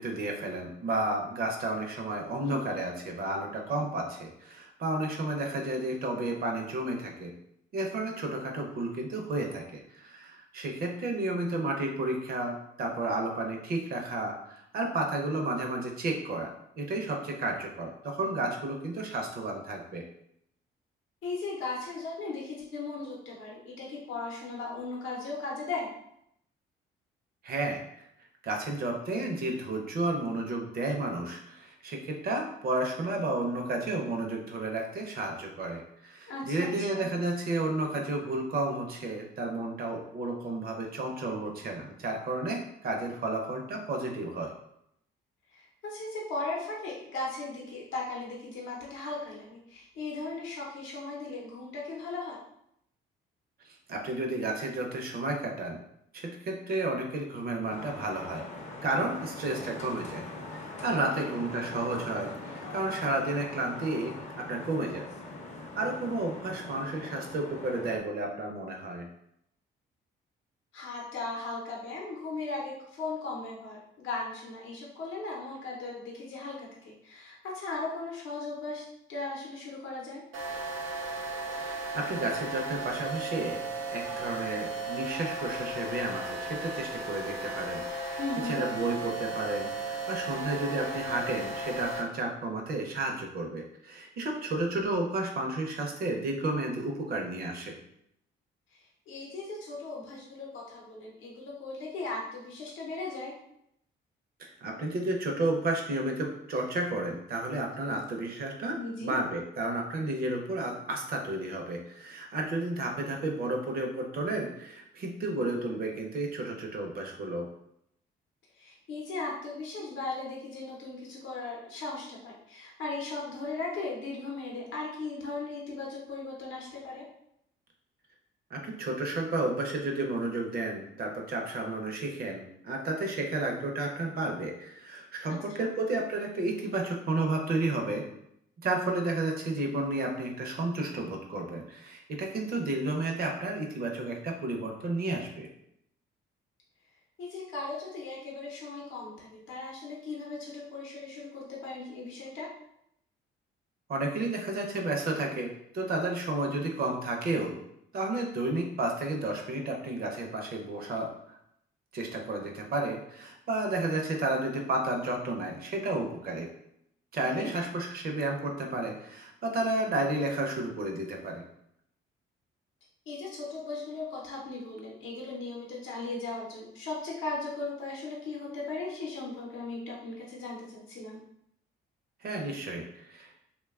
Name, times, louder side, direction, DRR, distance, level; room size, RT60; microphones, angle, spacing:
voice 1, 0.0-7.3 7.7-16.5 16.8-20.0 27.4-28.0 28.4-44.5 53.6-55.8 56.1-58.4 58.8-60.2 60.5-65.2 65.7-69.1 81.5-97.8 104.4-117.5 128.5-138.1 138.6-145.5 153.9-157.6 157.9-161.4 161.9-166.5 167.1-171.4 182.2-183.4, right 2 dB, 50° right, 2 dB, 0.5 m, -32 dB
voice 2, 2.4-2.8 21.2-25.9 36.3-37.1 45.5-52.4 60.9-61.3 70.7-80.2 88.2-88.6 99.1-103.3 108.7-109.2 118.6-127.0 135.3-135.7 147.2-152.5 167.3-167.5 173.1-181.2, left 3 dB, 80° left, -2 dB, 0.6 m, -37 dB
sound 1, 57.7-68.0, left 2 dB, 35° left, 0.5 m, -42 dB
sound 2, 80.3-92.0, right 2 dB, 85° right, 0.7 m, -35 dB
2.9 x 2.2 x 2.3 m, 0.74 s
cardioid pair, 90°, 20 cm